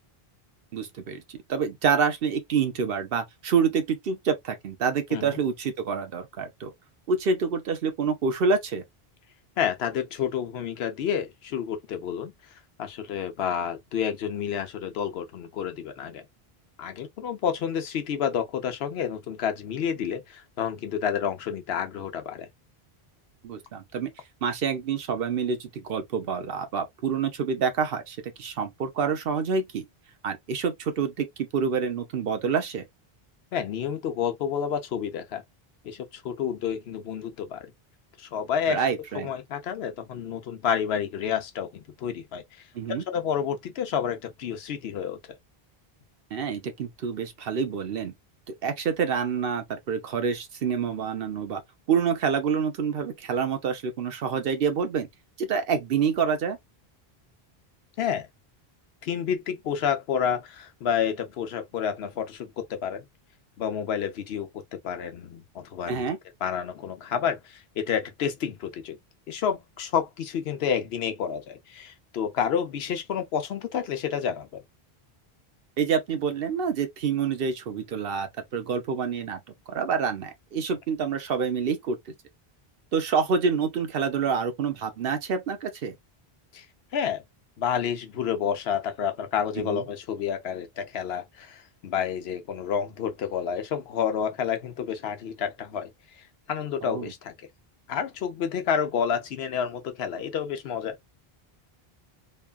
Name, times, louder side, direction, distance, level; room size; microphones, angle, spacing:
voice 1, 0.7-6.7 7.1-8.8 23.4-24.1 24.4-29.8 30.2-31.3 31.5-32.9 38.7-39.3 42.7-43.0 46.3-48.1 48.5-51.6 51.9-55.1 55.4-56.6 65.9-66.2 75.8-79.4 79.7-82.1 82.9-85.9 89.6-89.8 96.8-97.1, right 6 dB, 70° right, 0.9 m, -27 dB
voice 2, 9.6-12.3 12.8-16.2 16.8-22.5 33.5-35.4 35.8-37.7 38.2-38.8 39.1-42.4 43.1-45.2 58.0-58.3 59.0-63.0 63.6-66.1 66.4-69.0 69.3-74.6 86.5-86.7 86.9-87.2 87.6-95.9 96.5-97.3 97.9-101.0, left 8 dB, 85° left, 0.9 m, -29 dB
3.1 x 2.2 x 2.3 m
omnidirectional pair, 1.0 m